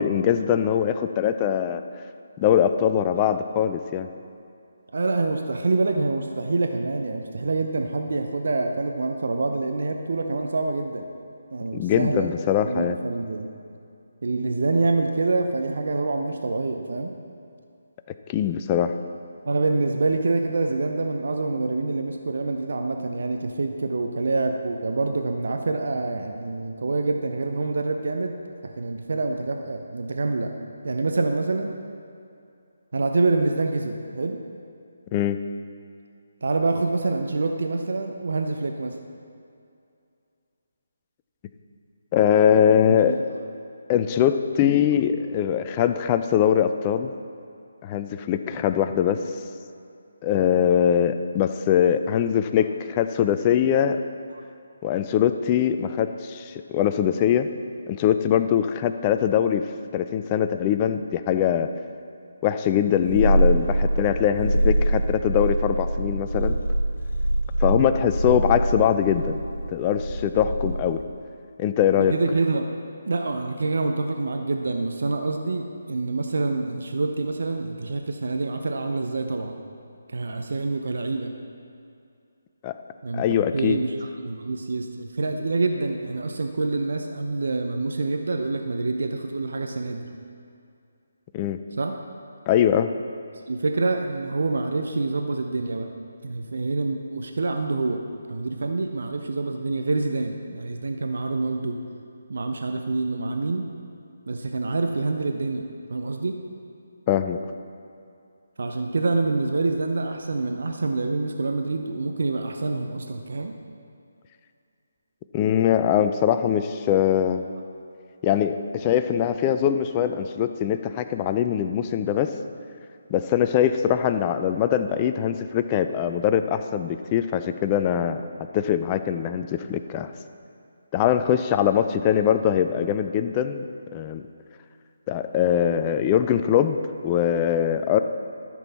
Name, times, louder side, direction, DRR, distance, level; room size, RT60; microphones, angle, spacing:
voice 1, 0.0-1.8 2.4-4.1 11.7-13.0 18.3-18.9 35.1-35.4 42.1-43.2 43.9-47.1 47.8-49.2 50.2-54.0 54.8-57.5 57.9-59.6 59.9-61.7 62.4-66.6 67.6-69.4 69.7-71.0 71.6-72.1 82.6-82.7 83.1-83.8 91.3-91.6 92.5-92.9 107.1-107.4 115.3-117.4 118.2-122.3 123.1-128.2 128.5-130.1 130.9-133.6 133.9-134.2 135.1-138.0, left 9 dB, 25° left, 9 dB, 0.4 m, -22 dB
voice 2, 4.9-11.1 11.5-12.3 12.6-13.5 14.2-17.1 19.5-28.4 28.6-30.5 30.8-31.8 32.9-34.4 36.4-39.0 42.9-43.2 44.6-44.7 72.0-72.7 73.1-79.6 80.1-81.3 83.0-83.2 83.5-83.9 84.2-90.1 91.8-91.9 93.5-95.9 96.2-98.0 98.3-101.8 102.3-103.7 104.3-106.3 108.6-113.6, right 3 dB, 60° right, 4 dB, 0.7 m, -26 dB
Purr, 62.9-71.0, right 1 dB, 60° left, 1.6 m, -24 dB
13.5 x 6.2 x 4.2 m, 2.4 s
figure-of-eight pair, 145°, 0 cm